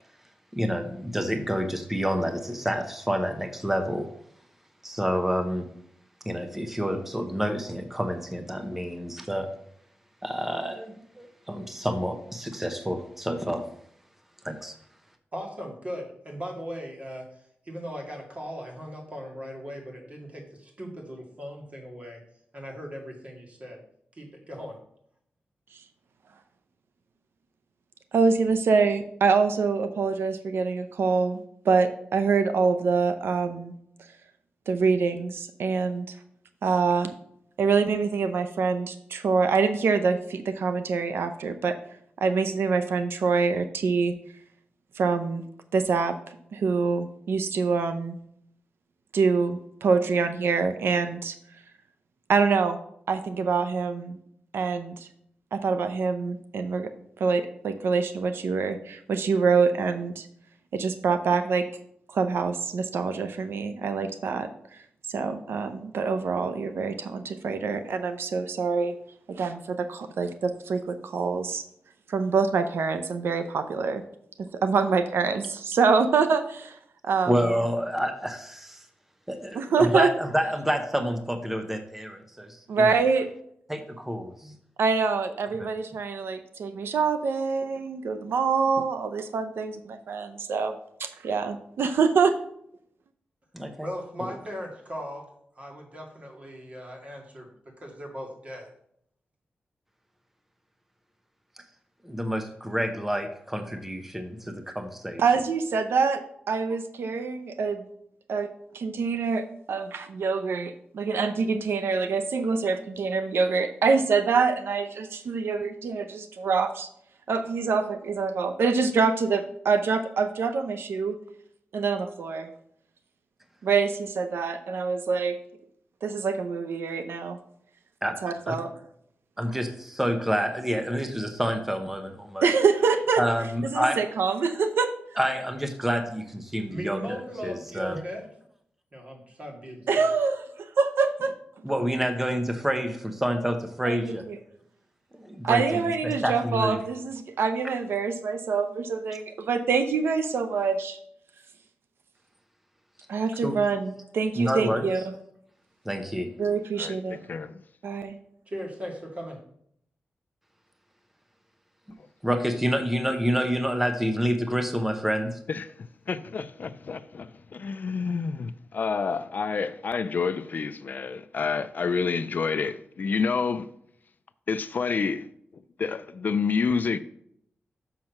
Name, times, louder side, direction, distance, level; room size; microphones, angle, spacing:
voice 1, 0.5-4.1 4.8-5.7 6.2-9.5 10.2-13.6 14.4-14.7 77.3-78.8 79.3-83.0 83.7-84.6 93.5-93.9 102.0-105.2 128.0-128.2 128.5-128.6 129.4-132.5 133.2-134.0 135.2-138.0 141.6-144.2 145.1-145.6 146.0-146.8 153.4-153.5 154.4-154.8 155.8-156.3 162.2-165.4, equal, 5° right, 0.8 m, -28 dB
voice 2, 15.3-22.2 22.5-23.8 24.1-24.8 93.8-95.3 95.5-97.5 97.8-98.7 136.7-138.2 138.9-140.1 158.5-159.4, equal, 35° right, 2.2 m, -38 dB
voice 3, 28.1-33.7 34.7-36.2 36.6-37.1 37.6-41.7 42.2-44.1 44.9-45.4 45.7-48.2 49.1-51.3 52.3-52.8 53.1-54.2 54.5-55.1 55.5-56.9 57.2-60.3 60.7-61.6 62.1-68.9 69.3-71.6 72.1-74.0 74.6-77.3 79.5-80.1 82.7-83.3 84.8-92.3 105.2-107.9 108.3-116.9 117.3-121.2 121.7-122.5 123.6-125.4 126.0-127.4 128.2-128.7 132.4-133.2 133.6-134.9 139.9-141.3 143.8-144.4 145.4-151.0 153.1-155.1 156.4-157.2 157.8-158.2, right 5 dB, 85° right, 0.6 m, -25 dB
voice 4, 157.3-157.6 165.5-173.7 174.5-175.3 175.8-177.0, left 5 dB, 50° left, 0.4 m, -28 dB
6.4 x 6.0 x 5.8 m
wide cardioid pair, 125°, 4 cm